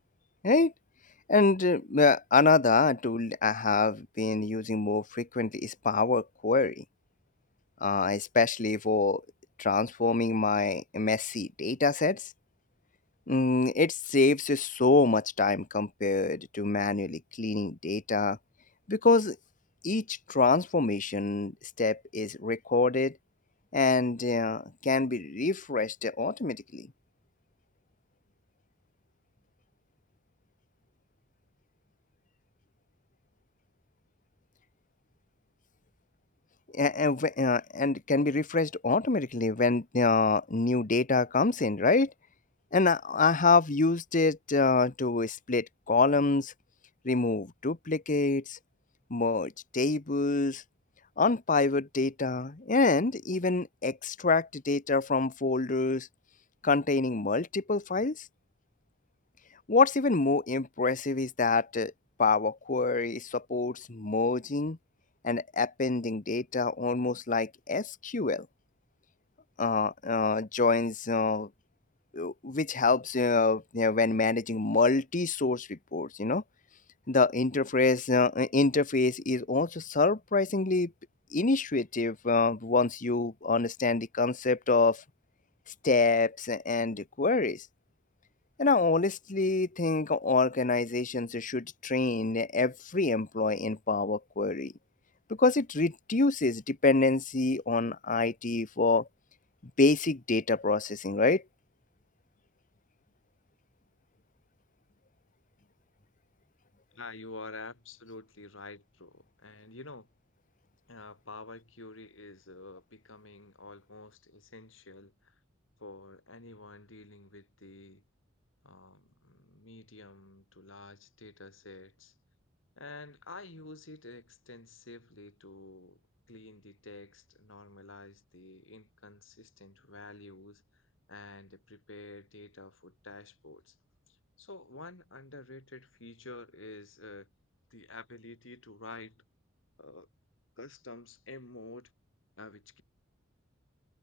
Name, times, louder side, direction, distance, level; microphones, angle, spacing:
voice 1, 1.3-6.8 7.8-9.2 9.6-12.3 13.3-18.4 18.9-19.4 19.8-21.5 21.8-23.2 23.7-26.9 36.7-42.1 42.7-46.5 47.0-48.6 49.1-50.6 51.2-56.1 56.6-58.2 59.7-61.9 62.2-64.8 65.2-68.5 69.6-71.5 72.1-76.4 77.1-80.9 81.3-85.0 85.8-87.6 88.6-94.7 95.4-99.1 99.8-101.4, left 3 dB, 45° left, 1.1 m, -26 dB
voice 2, 106.9-110.1 110.9-115.3 115.8-118.0 118.6-122.1 122.8-126.0 126.3-130.6 131.1-133.7 134.4-137.3 137.7-139.2 139.8-140.1 140.6-141.9 142.4-142.8, left 3 dB, 85° left, 5.2 m, -48 dB
head